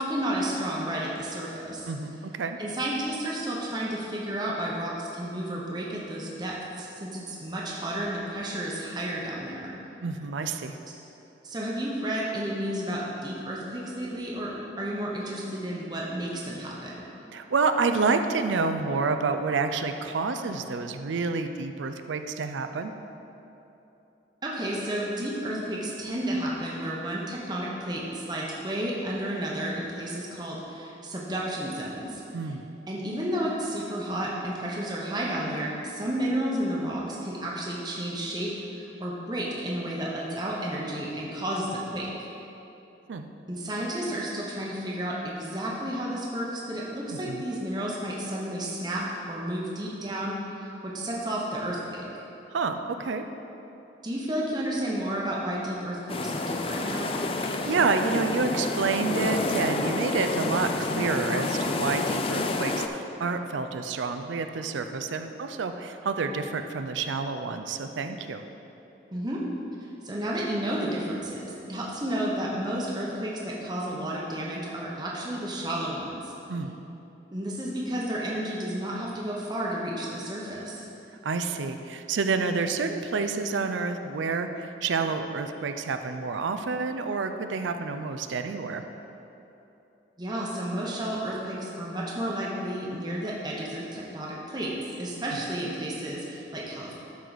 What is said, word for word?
often not as strong right at the surface. Mhm. Okay. And scientists are still trying to figure out why rocks can move or break at those depths since it's much hotter and the pressure is higher down there. Mhm, I see. So, have you read any news about deep earthquakes lately, or are you more interested in what makes them happen? Well, I'd like to know more about what actually causes those really deep earthquakes to happen. Okay, so deep earthquakes tend to happen where one tectonic plate slides way under another in places called subduction zones. Mm. And even though it's super hot and pressures are high down there, some minerals in the rocks can actually change shape or break in a way that lets out energy and causes a quake. Hmm. And scientists are still trying to figure out exactly how this works, but it looks like Mhm. these minerals might suddenly snap or move deep down, which sets off the earthquake. Huh, okay. Do you feel like you understand more about why deep earthquakes are different now? Yeah, you know, you explained it and you made it a lot clearer as to why deep earthquakes aren't felt as strongly at the surface and also how they're different from the shallow ones. So thank you. hmm So now that you know the differences, it helps you know that most earthquakes that cause a lot of damage are actually the shallow ones. Mm. And this is because their energy does not have to go far to reach the surface. I see. So then, are there certain places on Earth where shallow earthquakes happen more often, or could they happen almost anywhere? Yeah, so most shallow earthquakes are much more likely near the edges of tectonic plates, especially in places like California.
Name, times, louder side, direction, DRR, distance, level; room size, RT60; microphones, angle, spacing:
voice 1, 0.0-1.9 2.6-9.7 11.4-17.0 24.4-32.2 32.9-42.1 43.5-52.0 54.0-57.1 69.1-69.4 69.8-76.3 77.3-80.9 90.2-96.9, right 1 dB, 20° right, -4 dB, 0.8 m, -32 dB
voice 2, 1.9-2.6 10.0-10.8 17.3-22.9 32.3-32.7 43.1-43.3 47.1-47.4 52.5-53.2 57.4-68.4 76.5-76.7 81.2-88.8, right 4 dB, 75° right, 7 dB, 0.4 m, -29 dB
sound 1, 56.1-62.9, left 2 dB, 30° left, 0.3 m, -29 dB
12.5 x 4.7 x 4.0 m, 2.9 s
head